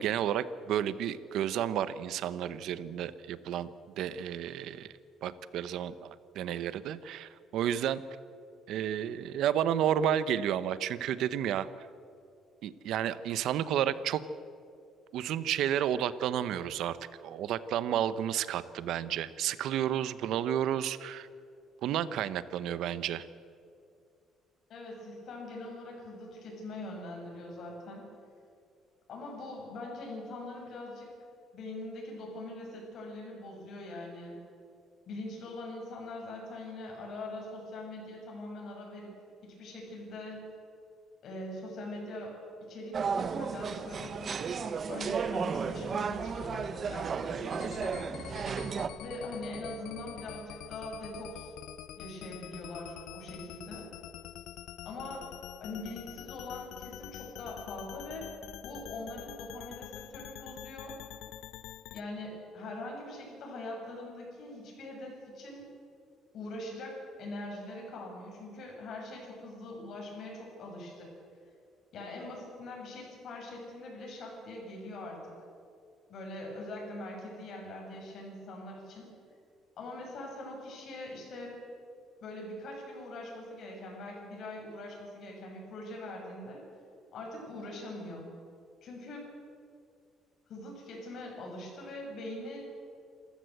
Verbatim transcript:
Genel olarak böyle bir gözlem var insanlar üzerinde yapılan de e, baktıkları zaman deneylere de. O yüzden e, ya bana normal geliyor ama çünkü dedim ya yani insanlık olarak çok uzun şeylere odaklanamıyoruz artık. Odaklanma algımız kalktı bence. Sıkılıyoruz, bunalıyoruz. Bundan kaynaklanıyor bence. Evet, sistem genel olarak hızlı tüketime yönlendiriyor zaten. Ama bu bence insanların birazcık beynindeki dopamin reseptörleri bozuyor yani. Bilinçli olan insanlar zaten yine ara ara sosyal medyaya tamamen ara verip hiçbir şekilde e, sosyal medya içeriği izlemiyor. Birazcık gözünden kaçıyor ama yine izlemeye çalışıyor. Ve hani en azından birazcık daha detoks yaşayabiliyorlar o şekilde. Ama hani bilinçsiz olan kesim çok daha fazla ve bu onların dopamin reseptörünü bozuyor. Yani herhangi bir şekilde hayatlarındaki hiçbir hedef için uğraşacak enerjileri kalmıyor. Çünkü her şeye çok hızlı ulaşmaya çok alıştık. Yani en basitinden bir şey sipariş ettiğinde bile şak diye geliyor artık. Böyle özellikle merkezi yerlerde yaşayan insanlar için. Ama mesela sen o kişiye işte böyle birkaç gün uğraşması gereken, belki bir ay uğraşması gereken bir proje verdiğinde artık uğraşamıyor. Çünkü hızlı tüketime alıştı ve beyni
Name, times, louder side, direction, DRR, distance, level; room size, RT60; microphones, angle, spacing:
voice 1, 0.0-3.7 4.0-4.9 5.2-8.0 8.7-11.7 12.6-14.2 15.1-21.3 21.8-23.3, right 10 dB, 65° right, 14 dB, 0.8 m, -31 dB
voice 2, 24.7-28.0 29.1-31.1 31.5-34.4 35.1-39.1 39.4-40.4 41.2-42.3 42.7-44.4 44.9-48.0 49.0-51.5 52.0-53.9 54.8-55.3 55.6-58.3 58.6-61.0 61.9-65.7 66.3-71.1 71.9-75.3 76.1-79.1 79.8-81.6 82.2-86.6 87.1-88.2 88.8-89.3 90.5-92.6, left 1 dB, 50° left, -1 dB, 7.3 m, -42 dB
sound 1, 42.9-48.9, right 6 dB, 35° right, 0.8 m, -34 dB
sound 2, 47.5-62.0, left 13 dB, 85° left, 0.6 m, -46 dB
27.0 x 14.5 x 8.0 m, 2.4 s
cardioid pair, 160°, 0 cm